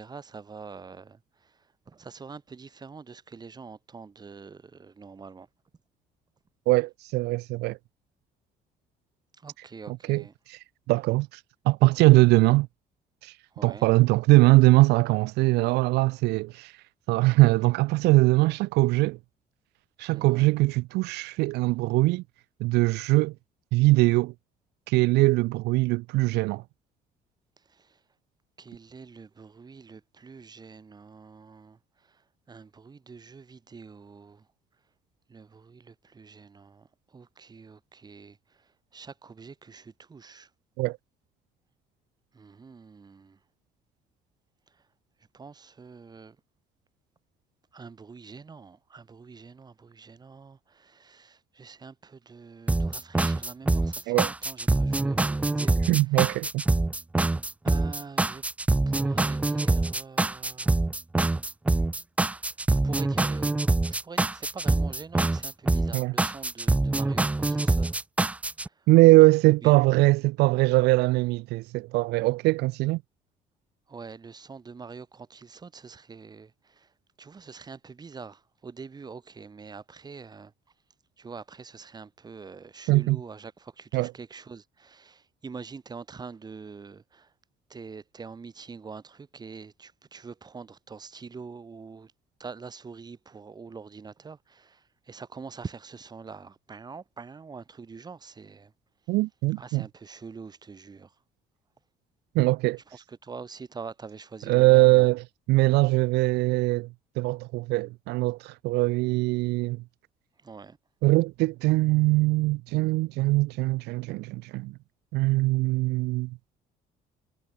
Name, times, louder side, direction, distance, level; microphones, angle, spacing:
voice 1, 0.0-5.5 9.3-10.3 13.5-13.9 20.1-20.5 27.6-28.0 28.6-34.5 35.3-40.5 42.3-43.4 44.7-44.9 45.3-46.4 47.7-55.8 57.6-58.4 58.9-60.8 62.4-63.5 63.9-68.0 68.6-68.9 69.5-69.7 73.9-80.5 81.2-87.3 87.7-92.1 92.4-98.7 99.6-101.2 102.9-105.1 110.4-110.8, right 5 dB, 25° right, 1.1 m, -45 dB
voice 2, 6.7-7.8 9.9-10.6 10.9-11.4 11.7-12.7 13.2-13.3 13.6-16.7 17.1-19.2 20.0-22.2 22.6-23.3 23.7-24.3 24.9-26.6 40.8-41.0 54.1-54.3 55.9-56.6 65.9-66.1 68.9-73.0 82.9-83.2 83.9-84.1 99.1-99.8 102.3-102.8 104.5-105.2 105.5-106.9 107.2-109.8 111.0-114.7 115.1-116.4, right 21 dB, 85° right, 0.5 m, -22 dB
sound 1, 52.7-68.7, right 2 dB, 10° right, 0.3 m, -25 dB
cardioid pair, 110°, 17 cm